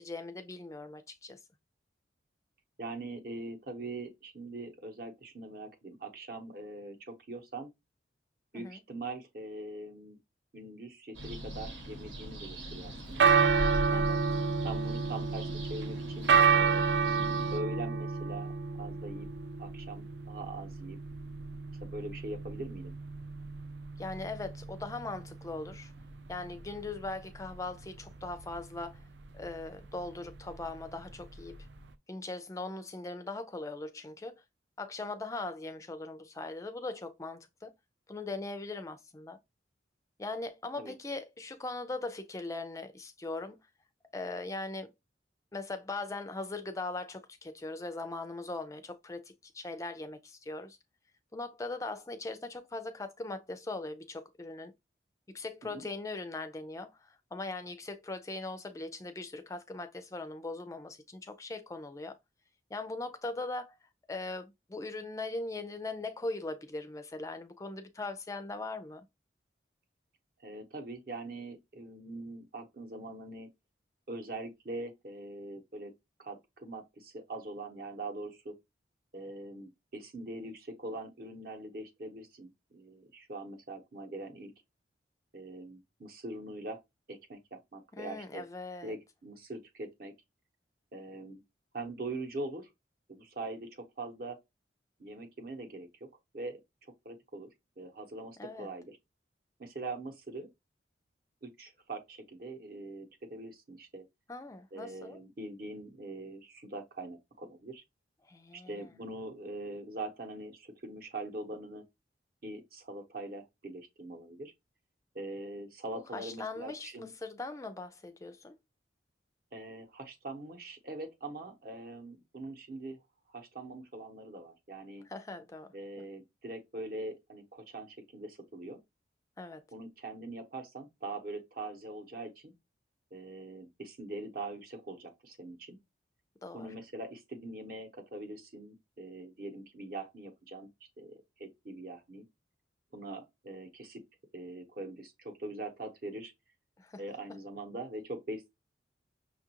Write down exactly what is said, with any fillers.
edeceğimi de bilmiyorum açıkçası. Yani, eee, tabii şimdi özellikle şunu da merak edeyim. Akşam, eee, çok yiyorsan Hı büyük hı. ihtimal, emm, gündüz yeteri kadar yemediğini de gösteriyor aslında. Evet. Tam bunu tam tersine çevirmek için, eee, öğlen mesela fazla yiyip akşam daha az yiyip mesela böyle bir şey yapabilir miydin? Yani, evet, o daha mantıklı olur. Yani, gündüz belki kahvaltıyı çok daha fazla, eee, doldurup tabağıma daha çok yiyip gün içerisinde onun sindirimi daha kolay olur çünkü. Akşama daha az yemiş olurum bu sayede de. Bu da çok mantıklı. Bunu deneyebilirim aslında. Yani, ama Evet. peki şu konuda da fikirlerini istiyorum. Eee, yani, mesela bazen hazır gıdalar çok tüketiyoruz ve zamanımız olmuyor. Çok pratik şeyler yemek istiyoruz. Bu noktada da aslında içerisinde çok fazla katkı maddesi oluyor birçok ürünün. Yüksek Hı hı. proteinli ürünler deniyor ama, yani, yüksek protein olsa bile içinde bir sürü katkı maddesi var onun bozulmaması için. Çok şey konuluyor. Yani, bu noktada da, eee, bu ürünlerin yerine ne koyulabilir mesela? Hani, bu konuda bir tavsiyen de var mı? Eee, tabii, yani, ımm, baktığın zaman, hani, özellikle, eee, böyle katkı maddesi az olan, yani, daha doğrusu, emm, besin değeri yüksek olan ürünlerle değiştirebilirsin. Eee, şu an mesela aklıma gelen ilk, emm, mısır unuyla ekmek yapmak veya, Hımm, işte, direkt evet. mısır tüketmek, emm, hem doyurucu olur ve bu sayede çok fazla yemek yemene de gerek yok ve çok pratik olur. Eee, hazırlaması da Evet. kolaydır. Mesela mısırı üç farklı şekilde, eee, tüketebilirsin. İşte, A! Nasıl? eee, bildiğin, eee, suda kaynatmak olabilir. İşte, He. bunu, eee, zaten, hani, sökülmüş hâlde olanını bir salatayla birleştirme olabilir. Eee, Bu salataları mesela haşlanmış kışın mısırdan mı bahsediyorsun? Eee, haşlanmış evet ama, emm, bunun şimdi haşlanmamış olanları da var. Yani, Tamam. eee, direkt böyle, hani, koçan şeklinde satılıyor. Evet. Bunu kendin yaparsan daha böyle taze olacağı için, eee, besin değeri daha yüksek olacaktır senin için. Bunu Doğru. mesela istediğin yemeğe katabilirsin. Eee, diyelim ki bir yahni yapacaksın, işte, etli bir yahni. Buna, eee, kesip, eee, koyabilirsin. Çok da güzel tat verir, eee, aynı zamanda ve çok bes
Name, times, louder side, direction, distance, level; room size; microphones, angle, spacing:
voice 1, 0.0-1.4 8.5-8.8 13.9-14.2 24.0-25.9 26.3-29.0 29.3-31.6 32.1-34.4 34.8-37.7 38.1-39.4 40.2-43.6 44.1-44.9 45.5-50.8 51.3-54.7 55.3-62.2 62.7-63.8 64.1-69.0 87.9-89.0 98.4-98.7 104.3-105.2 108.2-108.9 115.9-118.6 125.1-125.7 129.4-129.6 136.4-136.7 146.8-147.0, left 2 dB, 15° left, 0.3 m, -40 dB
voice 2, 2.8-7.7 8.5-10.2 10.5-13.9 14.6-16.8 17.5-19.3 19.6-21.0 21.8-23.0 40.8-40.9 55.6-55.8 70.4-73.5 74.1-75.9 76.2-78.5 79.1-84.5 85.3-86.8 87.1-88.4 88.8-90.1 90.9-91.4 91.7-92.7 93.1-94.4 95.0-96.1 96.3-96.6 97.0-97.5 97.8-99.0 99.6-100.5 101.4-104.1 104.7-107.8 108.5-111.8 112.4-114.5 115.1-117.1 119.5-123.0 123.3-125.0 125.7-128.8 129.7-132.5 133.1-135.8 136.5-140.7 141.0-142.2 142.9-144.0 144.3-146.3 147.0-148.5, right 2 dB, 50° right, 0.9 m, -42 dB
sound 1, 11.1-17.6, equal, 90° right, 1.2 m, -40 dB
sound 2, 12.8-31.9, right 5 dB, 65° right, 0.4 m, -30 dB
6.0 x 2.4 x 2.8 m
head